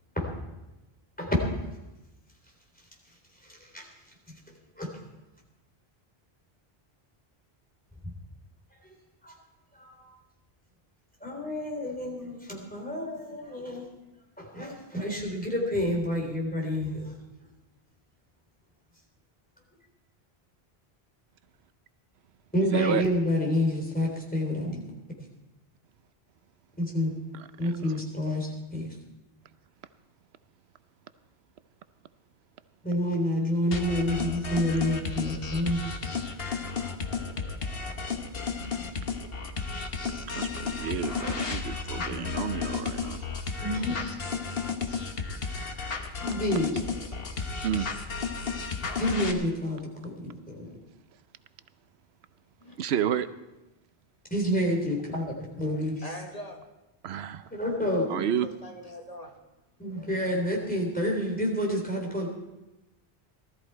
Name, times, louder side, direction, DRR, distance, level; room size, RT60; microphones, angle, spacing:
voice 1, 3.4-3.9 4.3-4.4 4.8-4.9 8.0-8.1 9.2-9.4 9.7-10.1 11.2-13.9 14.4-17.1 22.5-24.9 26.8-27.1 27.6-28.9 32.8-35.8 41.9-42.3 43.6-43.9 46.2-46.7 49.0-50.7 54.3-55.2 55.6-56.0 57.5-58.3 59.8-62.3, equal, 10° left, -1 dB, 3.4 m, -29 dB
voice 2, 22.7-23.0 27.3-27.9 40.3-43.2 47.6-47.9 52.8-53.3 57.0-57.4 58.1-58.5, right 9 dB, 90° right, 13 dB, 0.9 m, -31 dB
sound 1, 33.7-49.3, left 5 dB, 65° left, 1.4 m, -33 dB
voice 3, 56.0-56.6 58.4-59.3, left 1 dB, 40° left, 1 dB, 1.6 m, -42 dB
18.5 x 13.0 x 4.5 m, 1.0 s
omnidirectional pair, 1.0 m